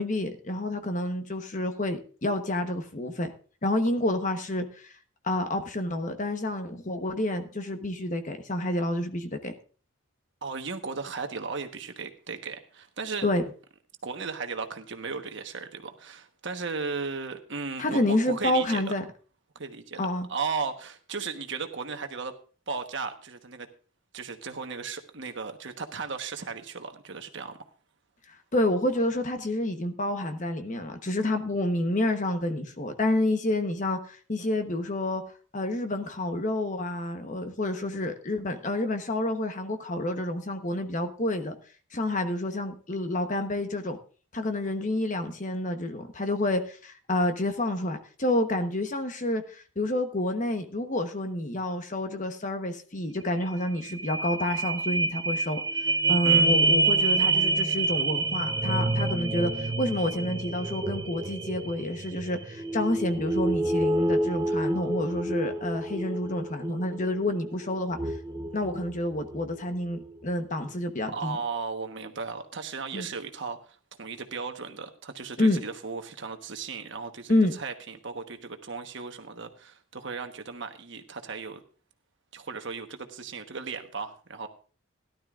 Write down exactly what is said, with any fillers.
币，然后它可能就是会要加这个服务费。然后英国的话是啊、呃、optional 的，但是像火锅店就是必须得给，像海底捞就是必须得给。哦，英国的海底捞也必须给得给，但是对，国内的海底捞肯定就没有这些事儿，对吧？但是，嗯，它肯定是我我我可以包理解的，含在可以理解的。哦，哦，就是你觉得国内海底捞的报价，就是它那个，就是最后那个食那个，就是它摊到食材里去了，你觉得是这样吗？对，我会觉得说它其实已经包含在里面了，只是它不明面儿上跟你说。但是一些你像一些比如说呃日本烤肉啊，呃或者说是日本呃日本烧肉或者韩国烤肉这种，像国内比较贵的，上海比如说像呃老干杯这种，它可能人均一两千的这种，它就会呃直接放出来，就感觉像是比如说国内如果说你要收这个 service fee，就感觉好像你是比较高大上，所以你才会收。嗯，我我会觉得它就是这是一种文化，他他可能觉得为什么我前面提到说跟国际接轨也是就是彰显，比如说米其林的这种传统，或者说是呃黑珍珠这种传统，他就觉得如果你不收的话，那我可能觉得我我的餐厅嗯、呃档次就比较低。哦，我明白了，它实际上也是有一套统一的标准的，它就是对自己的嗯服务非常的自信，然后对自己的嗯菜品，包括对这个装修什么的，都会让你觉得满意，它才有，或者说有这个自信，有这个脸吧，然后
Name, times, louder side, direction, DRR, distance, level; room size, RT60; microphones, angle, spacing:
voice 1, 0.0-3.3 3.6-4.9 5.2-9.5 13.2-13.4 17.8-19.0 20.0-20.3 28.5-35.2 35.5-41.6 41.9-44.0 44.3-55.6 56.1-68.1 68.5-71.4 72.9-73.1 75.4-75.6 77.3-77.5, left 1 dB, 35° left, 7 dB, 1.1 m, -29 dB
voice 2, 10.4-13.3 14.0-18.9 19.5-20.0 20.3-22.3 22.7-23.7 24.1-27.6 56.2-56.6 71.1-81.6 82.3-84.5, right 4 dB, 60° right, 6 dB, 1.2 m, -36 dB
sound 1, 53.2-53.3 53.6-69.5 70.0-70.1, right 3 dB, 20° right, 0.6 m, -28 dB
17.0 x 12.0 x 2.5 m, 0.39 s
head